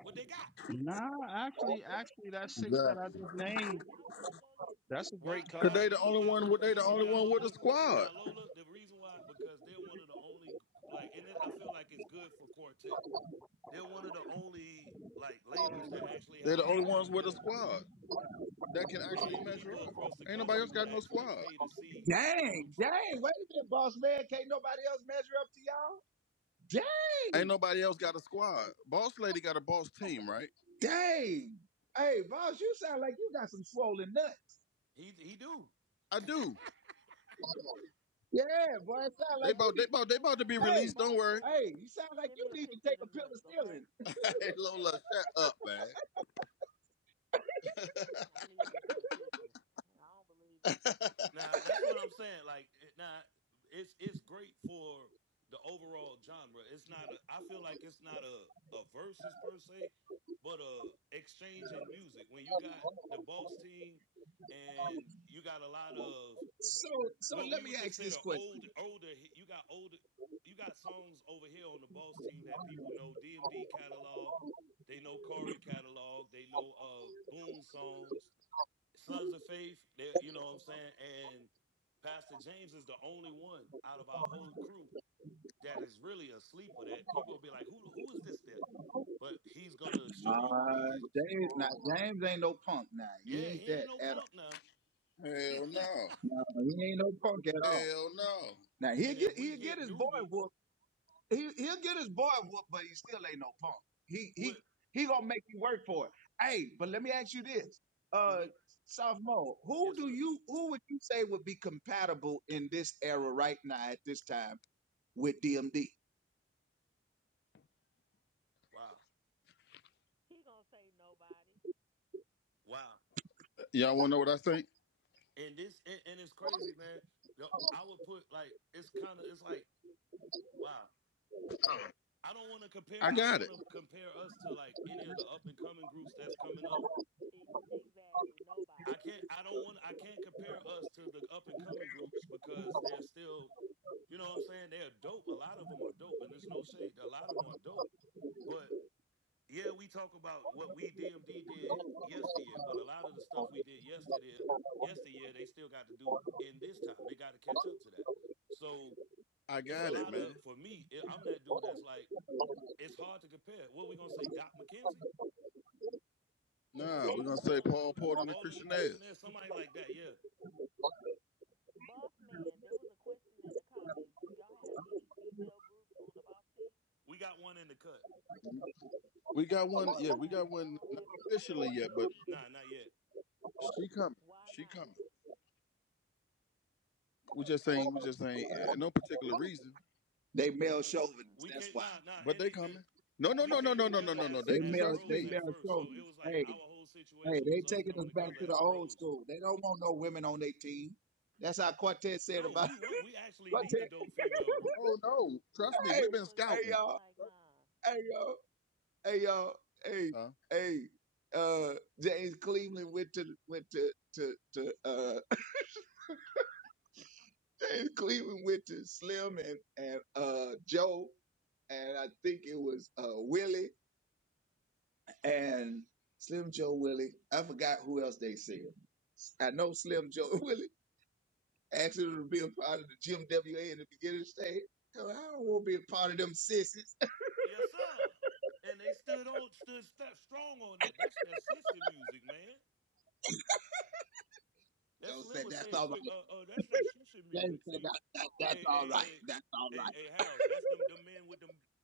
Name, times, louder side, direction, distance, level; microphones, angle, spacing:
voice 1, 0.0-0.5 5.2-7.5 7.9-13.0 13.7-17.4 19.1-22.1 22.5-22.7 35.0-35.7 36.2-37.5 51.3-53.3 53.6-55.1 55.5-59.9 60.4-62.9 63.1-64.0 64.5-66.4 67.3-70.0 70.4-74.4 74.9-78.2 79.0-81.5 82.0-84.9 85.6-88.6 89.2-91.0 93.3-94.6 95.3-96.3 99.0-100.3 104.4-104.6 108.3-108.5 109.8-110.2 118.7-119.1 122.7-123.0 125.4-127.0 127.4-129.6 130.6-130.9 132.2-136.8 138.8-143.5 144.1-147.8 148.5-148.7 149.5-154.4 154.8-158.0 158.5-159.0 159.7-162.1 162.8-165.0 168.3-170.2 177.1-178.0 182.3-182.9 191.4-192.8 193.4-198.9 202.3-204.7 237.5-238.1 238.6-242.6 245.0-246.8 247.1-247.9 248.5-249.2 249.7-251.7, right 3 dB, 85° right, 1.8 m, -50 dB
voice 2, 0.7-3.8 4.9-5.8 9.1-9.2 10.8-11.1 11.4-11.7 12.0-12.1 13.1-13.2 13.8-14.3 14.9-15.2 15.7-16.1 17.3-19.7 20.5-20.9, equal, ahead, 2.8 m, -45 dB
voice 3, 2.6-3.0 3.2-3.7 4.1-4.3 5.6-8.1 16.4-17.8 18.7-19.8 20.3-21.5 27.3-30.5 36.1-36.5 39.4-41.4 44.1-45.9 47.8-48.5 50.6-51.5 95.2-96.1 97.6-98.6 123.6-124.7 131.5-131.9 133.0-133.5 141.8-142.0 159.5-160.3 166.7-168.3 168.6-169.0 178.4-178.6 179.3-180.8 181.3-182.1 183.6-184.1 184.7-184.9 187.3-188.9 189.2-189.6 192.3-192.8 193.2-195.3 204.8-206.6 207.2-207.3 210.1-210.3, left 6 dB, 60° left, 0.4 m, -34 dB
voice 4, 3.3-5.1 39.5-41.6 42.2-43.8 48.3-49.5 49.8-50.6 120.3-121.6 137.3-138.9 139.4-140.1 166.9-167.8 171.8-176.8 179.6-182.5 184.2-184.9 191.2-191.8 205.9-207.7, right 2 dB, 25° right, 5.4 m, -62 dB
voice 5, 9.8-10.2 10.5-10.6 11.3-11.6 12.8-13.2 14.0-14.1 15.5-16.2 16.8-16.9 17.2-17.3 18.1-19.5 20.0-20.1 20.5-20.6 21.1-21.2 21.6-26.0 26.7-27.5 30.8-31.6 31.9-34.4 37.4-37.8 38.3-39.8 40.6-40.9 41.4-43.3 43.5-43.8 44.2-44.6 45.1-45.2 45.4-45.5 45.8-46.1 46.4-46.5 47.3-47.7 48.6-49.5 51.5-52.1 57.0-57.2 59.4-59.5 59.8-60.4 60.8-60.9 61.6-63.5 64.2-65.0 66.0-68.4 70.3-70.4 72.2-73.1 73.4-74.6 75.1-75.5 76.5-76.6 77.8-78.2 78.5-78.7 79.1-79.3 84.1-85.4 85.7-85.9 86.7-87.4 88.0-89.2 89.8-94.2 96.2-97.9 98.8-100.5 101.3-103.8 104.1-104.5 105.0-106.1 106.4-107.8 108.1-108.5 108.9-114.6 115.2-115.9 121.6-121.7 122.1-122.2 124.0-124.1 126.5-126.7 127.5-127.7 128.9-129.6 130.2-130.7 131.3-131.6 133.1-133.2 134.4-135.3 135.6-137.8 138.1-138.3 138.6-138.7 139.5-139.6 139.9-140.0 140.3-140.6 141.5-141.8 142.1-143.1 143.9-144.0 144.3-144.5 145.3-145.4 145.8-146.9 147.3-147.9 148.2-148.8 149.6-149.7 151.0-152.9 153.4-153.5 154.1-155.0 156.1-156.5 156.8-157.1 157.5-157.8 158.1-158.3 159.8-160.3 161.0-161.8 162.1-162.8 163.8-164.4 164.8-165.5 165.8-166.0 166.8-167.6 168.0-168.3 168.7-168.9 169.5-169.6 170.4-171.2 172.3-172.4 172.7-172.8 173.1-173.2 173.4-174.4 174.6-175.5 176.0-176.1 176.6-176.7 178.3-179.0 179.3-179.4 179.7-180.4 180.8-182.4 183.4-183.9 185.0-185.3 187.3-188.8 189.4-189.5 190.3-191.9 193.3-194.0 194.5-196.5 197.2-200.9 201.4-203.0 203.5-203.9 204.2-204.9 205.7-206.1 206.5-207.0 207.8-208.4 209.0-210.1 210.5-210.9 211.3-217.3 217.6-221.1 221.7-223.7 225.2-225.8 226.2-228.7 229.2-230.7 231.7-234.7 234.9-238.6 238.8-239.2 240.8-242.1 243.2-244.2 245.1-246.1 246.7-246.9 247.3-249.9 250.2-250.9, right 4 dB, 45° right, 0.5 m, -37 dB
head